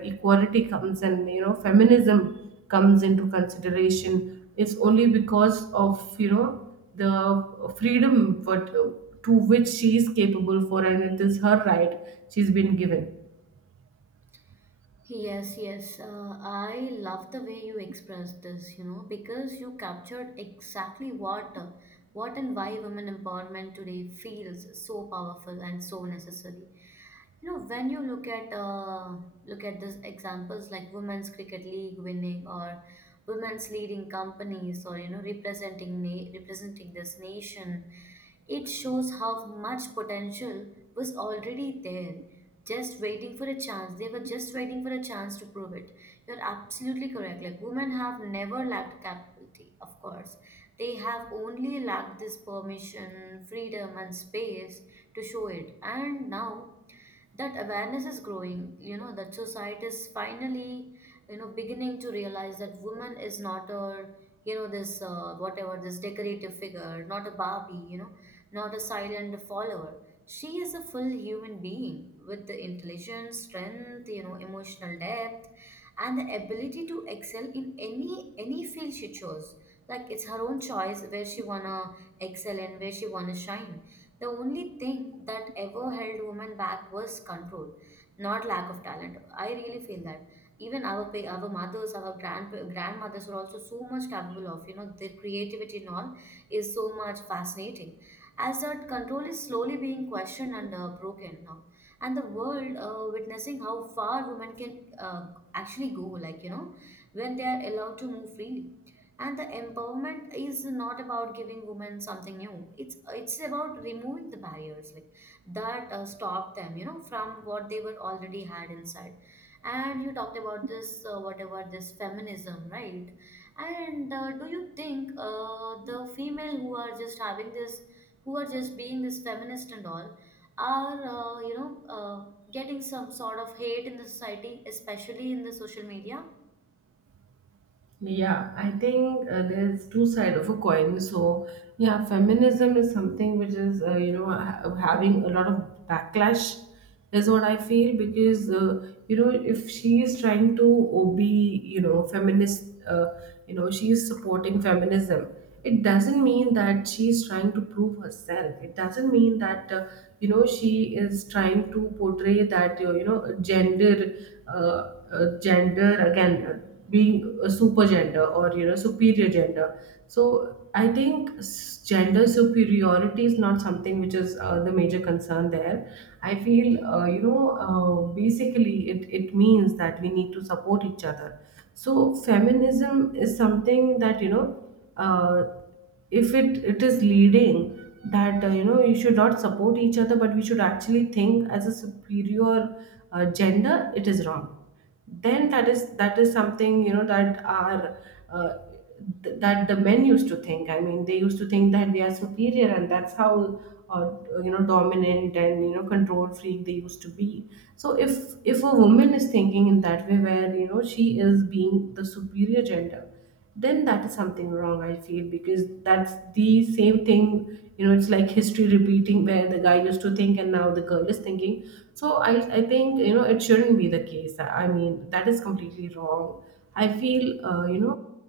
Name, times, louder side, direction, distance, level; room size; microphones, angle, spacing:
voice 1, 0.0-2.4 2.7-4.3 4.6-6.6 6.9-9.0 9.2-12.0 12.4-13.1 138.0-146.6 147.1-153.1 153.5-155.3 155.6-164.2 164.5-169.8 170.2-181.4 181.8-184.6 185.0-185.5 186.1-192.8 193.1-194.5 195.1-203.6 203.9-207.4 207.8-213.1 213.6-221.6 222.0-226.4 226.8-228.0, right 6 dB, 60° right, 0.3 m, -23 dB
voice 2, 15.1-40.7 40.9-42.3 42.7-64.1 64.5-70.0 70.3-108.8 109.2-136.3, right 1 dB, 10° right, 0.6 m, -36 dB
20.0 x 10.5 x 2.8 m
head